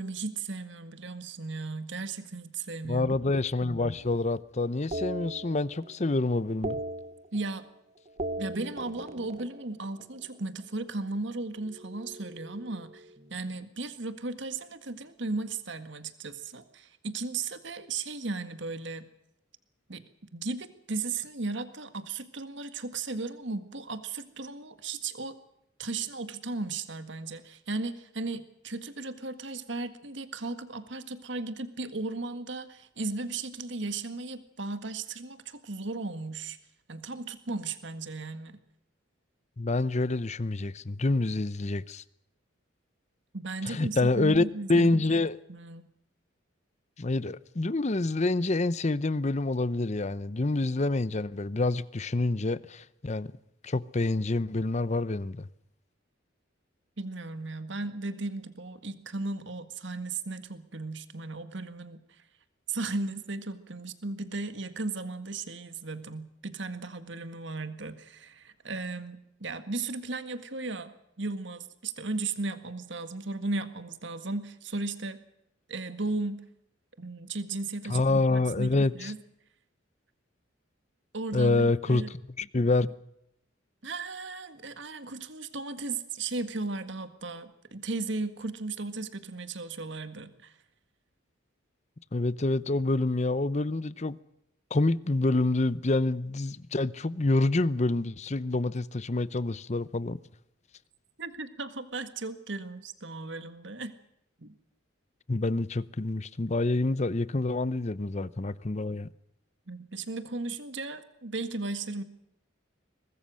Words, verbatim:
Hiç sevmiyorum biliyor musun ya? Gerçekten hiç sevmiyorum. Mağarada yaşamayı başlıyorlar hatta. Niye sevmiyorsun? Ben çok seviyorum o bölümü. Ya ya benim ablam da o bölümün altında çok metaforik anlamlar olduğunu falan söylüyor ama yani bir röportajda ne dediğini duymak isterdim açıkçası. İkincisi de şey yani böyle bir Gibi dizisinin yarattığı absürt durumları çok seviyorum ama bu absürt durumu hiç o taşına oturtamamışlar bence. Yani hani kötü bir röportaj verdin diye kalkıp apar topar gidip bir ormanda izbe bir şekilde yaşamayı bağdaştırmak çok zor olmuş. Yani tam tutmamış bence yani. Bence öyle düşünmeyeceksin. Dümdüz izleyeceksin. Bence kimse Yani öyle dümdüz izleyince izlemeyecek mi? hayır, dümdüz izleyince en sevdiğim bölüm olabilir yani. Dümdüz izlemeyince hani böyle birazcık düşününce yani çok beğeneceğim bölümler var benim de. Bilmiyorum ya. Ben dediğim gibi o ilk kanın o sahnesine çok gülmüştüm. Hani o bölümün sahnesine çok gülmüştüm. Bir de yakın zamanda şeyi izledim. Bir tane daha bölümü vardı. Ee, Ya bir sürü plan yapıyor ya Yılmaz. İşte önce şunu yapmamız lazım, sonra bunu yapmamız lazım. Sonra işte e, doğum, m, şey, cinsiyet açıklama Aa, partisine evet. gideceğiz. Oradan da Ee, işte kurutulmuş biber. ha, e, aynen kurtulmuş domates şey yapıyorlardı hatta. Teyzeyi kurtulmuş domates götürmeye çalışıyorlardı. Evet, evet, o bölüm ya. O bölüm de çok komik bir bölümdü. Yani, diz- yani çok yorucu bir bölümdü. Sürekli domates taşımaya çalıştılar falan. Ama ben çok gülmüştüm o bölümde. Ben de çok gülmüştüm. Daha yakın, yakın zamanda izledim zaten. Aklımda o ya. Şimdi konuşunca belki başlarım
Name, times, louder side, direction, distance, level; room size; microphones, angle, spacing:
voice 1, 0.0-3.2 7.3-7.7 8.4-19.1 19.9-20.0 20.3-25.4 25.8-36.6 36.9-38.6 43.3-45.2 45.5-45.9 57.0-62.2 62.7-75.2 75.7-76.4 77.0-79.2 81.1-82.1 83.8-90.6 101.2-103.9 104.4-104.5 109.7-112.0, right 3 dB, 65° right, 1.8 m, -36 dB
voice 2, 2.8-6.8 39.6-42.0 43.7-45.4 47.0-53.3 53.6-55.5 77.9-79.1 81.3-82.0 82.4-82.9 92.1-94.2 94.7-100.2 105.3-109.1, left 2 dB, 35° left, 0.7 m, -27 dB
sound 1, 3.0-4.3 4.9-6.1 6.3-7.8 8.1-10.4 11.6-13.4, right 1 dB, 35° right, 1.0 m, -40 dB
23.5 x 20.0 x 6.4 m
head